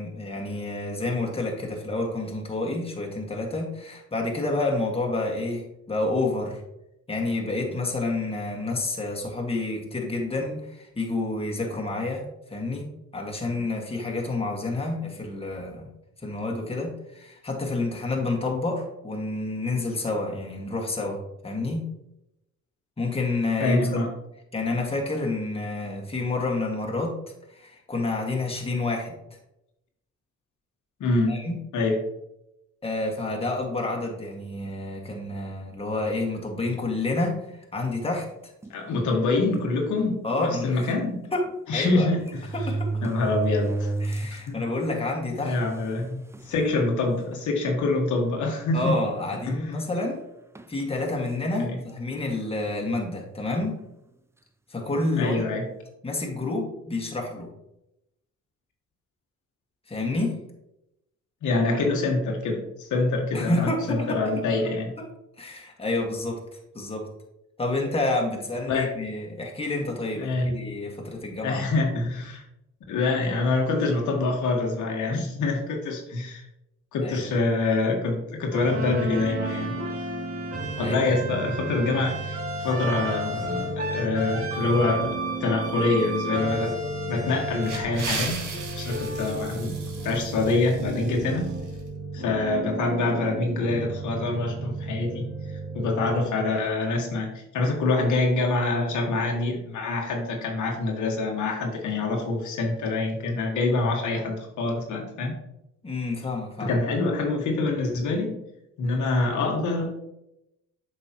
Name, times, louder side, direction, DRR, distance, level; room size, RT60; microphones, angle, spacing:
voice 1, 0.0-6.6 7.1-12.2 12.5-12.9 13.1-15.9 16.2-21.9 23.0-23.9 24.5-27.2 27.5-29.2 31.3-31.5 32.8-38.5 40.2-40.9 41.3-41.5 41.7-42.1 42.5-42.9 44.0-45.6 48.7-50.2 50.7-53.8 54.7-55.4 56.0-57.5 59.9-60.4 63.3-64.4 65.0-65.1 65.4-67.1 67.6-71.7 73.3-73.4 77.0-77.3 80.8-81.0 105.8-106.7, left 2 dB, 20° left, -1 dB, 1.8 m, -29 dB
voice 2, 23.6-24.1 31.0-31.4 31.7-32.0 38.7-41.2 41.7-42.4 43.0-43.9 44.5-44.6 45.4-49.0 49.5-49.7 51.6-51.8 55.2-55.7 61.4-64.9 68.7-68.9 70.2-70.5 71.4-72.4 72.9-76.4 76.9-79.7 80.8-85.1 85.4-86.8 87.1-88.4 88.7-89.8 90.0-91.5 92.1-95.3 95.7-105.3 106.6-108.4 108.8-109.9, left 3 dB, 75° left, 1 dB, 1.5 m, -25 dB
sound 1, 38.6-38.9 39.6-39.7 40.0-40.1 41.5-41.6 42.2-44.5 44.9-45.0 45.9-46.0 46.3-46.7 47.3-47.5 48.8-49.6 50.5-50.8, right 2 dB, 10° right, 0.4 m, -31 dB
sound 2, 78.5-96.2, right 2 dB, 50° right, 2.1 m, -32 dB
sound 3, 87.3-91.8, right 4 dB, 85° right, 1.8 m, -37 dB
7.9 x 5.5 x 2.9 m, 0.85 s
cardioid pair, 90°, 30 cm